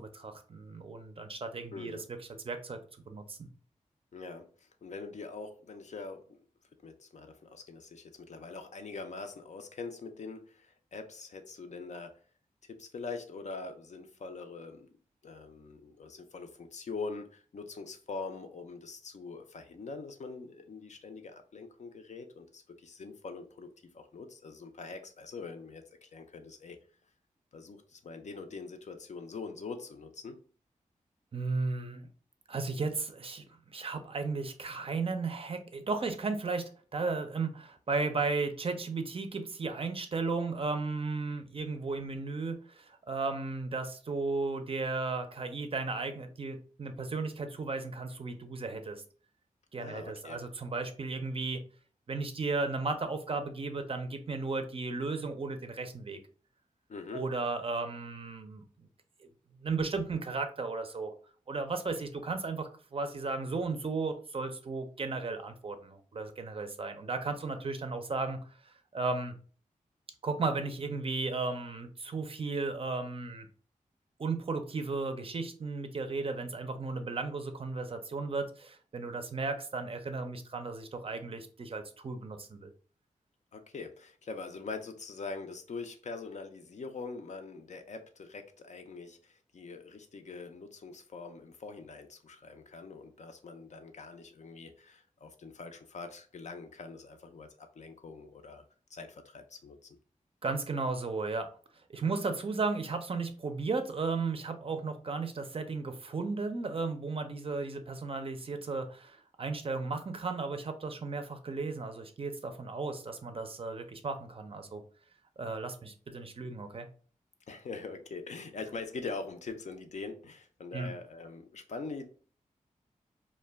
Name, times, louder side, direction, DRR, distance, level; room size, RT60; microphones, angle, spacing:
voice 1, 0.0-2.0 2.4-2.8 3.1-3.5 31.3-32.1 32.5-49.0 49.7-51.6 52.1-56.2 57.1-58.6 59.6-61.1 61.5-68.4 68.7-69.4 70.2-73.5 74.2-82.7 100.4-101.5 101.9-114.8 115.4-116.9 120.7-120.9, right 3 dB, 40° right, 7 dB, 0.4 m, -35 dB
voice 2, 1.7-2.0 4.1-6.2 6.8-12.1 12.6-14.9 15.2-23.7 23.9-26.8 27.5-30.4 49.8-50.4 56.9-57.3 83.5-98.6 98.9-99.8 117.5-122.1, left 4 dB, 55° left, 6 dB, 0.5 m, -43 dB
2.2 x 2.1 x 3.3 m, 0.42 s
cardioid pair, 50°, 14 cm